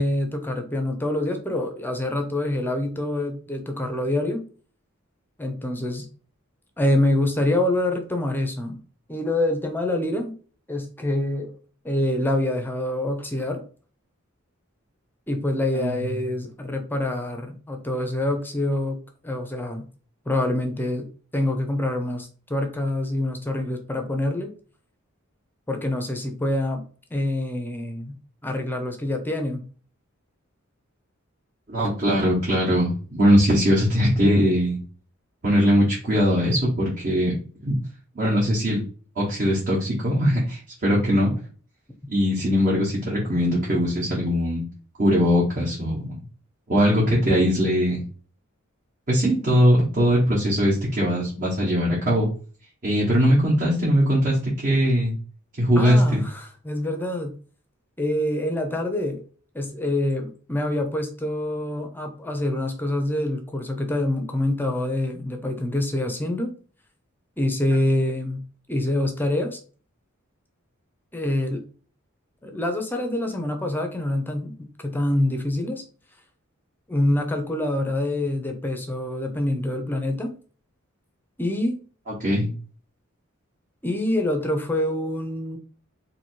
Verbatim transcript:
de tocar piano todos los días, pero hace rato dejé el hábito de, de tocarlo a diario. Entonces, eh, me gustaría volver a retomar eso. Y lo del tema de la lira es que eh, la había dejado oxidar y pues la idea es reparar o todo ese óxido, eh, o sea, probablemente tengo que comprar unas tuercas y unos tornillos para ponerle, porque no sé si pueda eh, arreglar los que ya tienen. No, claro, claro. Bueno, sí, sí vas a tener que ponerle mucho cuidado a eso porque, bueno, no sé si el óxido es tóxico, espero que no. Y sin embargo, sí te recomiendo que uses algún cubrebocas o, o algo que te aísle, pues sí, todo, todo el proceso este que vas, vas a llevar a cabo. Eh, pero no me contaste, no me contaste que, que jugaste. Ah, es verdad. Eh, en la tarde es- eh, me había puesto a hacer unas cosas del curso que te había comentado de, de Python que estoy haciendo. Hice, hice dos tareas. El- las dos tareas de la semana pasada que no eran tan, que tan difíciles. Una calculadora de, de peso dependiendo del planeta. Y, Ok. y el otro fue un,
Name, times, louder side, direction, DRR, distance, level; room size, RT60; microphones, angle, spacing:
voice 1, 0.0-4.5 5.4-6.1 6.8-8.8 9.1-10.3 10.7-11.5 11.8-13.6 15.3-19.8 20.3-21.1 21.3-24.5 25.7-26.8 27.1-29.6 55.7-57.4 58.0-59.2 59.5-66.5 67.4-68.4 68.7-69.6 71.1-71.6 72.4-75.8 76.9-80.3 81.4-81.8 83.8-85.6, left 1 dB, 10° left, 4 dB, 0.5 m, -26 dB
voice 2, 31.7-34.8 35.4-37.3 37.6-37.8 38.1-38.8 39.2-41.3 42.1-44.6 45.0-46.1 46.7-48.0 49.1-52.3 52.8-55.1 55.6-56.2 82.2-82.5, equal, 45° right, -6 dB, 1.2 m, -20 dB
2.9 x 2.7 x 4.4 m, 0.40 s
head